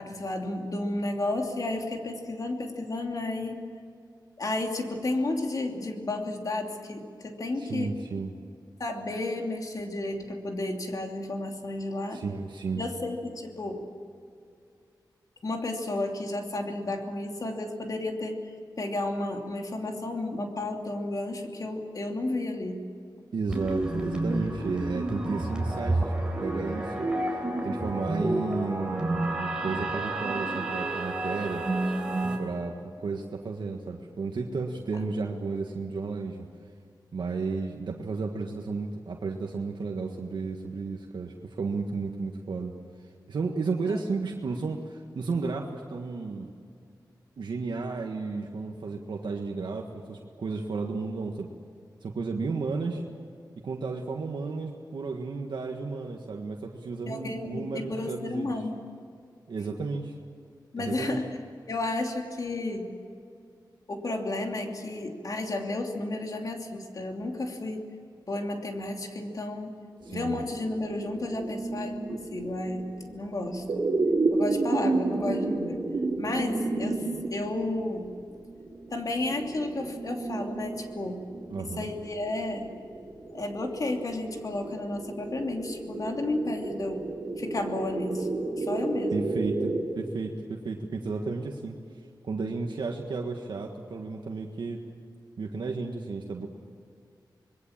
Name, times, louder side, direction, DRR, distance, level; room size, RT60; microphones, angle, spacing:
voice 1, 0.0-3.7 4.4-8.0 8.8-12.2 12.7-13.8 15.4-18.4 18.8-22.8 43.9-44.0 57.0-58.8 60.7-61.2 61.7-62.9 63.9-67.8 68.3-69.7 70.1-72.9 73.1-73.9 74.3-75.9 76.2-78.1 78.9-81.2 81.6-82.7 83.3-87.0 87.4-88.3 88.6-89.3, left 2 dB, 50° left, 2 dB, 2.9 m, -32 dB
voice 2, 7.6-8.3 12.1-12.8 23.3-26.1 26.4-27.1 27.6-31.6 32.4-36.5 37.1-42.7 43.3-46.5 47.4-51.5 52.0-53.0 53.6-58.5 59.5-60.1 60.8-61.2 70.0-70.4 81.5-81.9 89.1-91.8 92.2-94.8 95.4-96.5, right 4 dB, 80° right, 1 dB, 1.6 m, -33 dB
sound 1, 23.5-32.4, right 2 dB, 10° right, 4.4 m, -30 dB
sound 2, 70.0-89.8, right 3 dB, 55° right, 4.6 m, -32 dB
26.0 x 21.5 x 7.4 m, 2.3 s
wide cardioid pair, 115°, 8 cm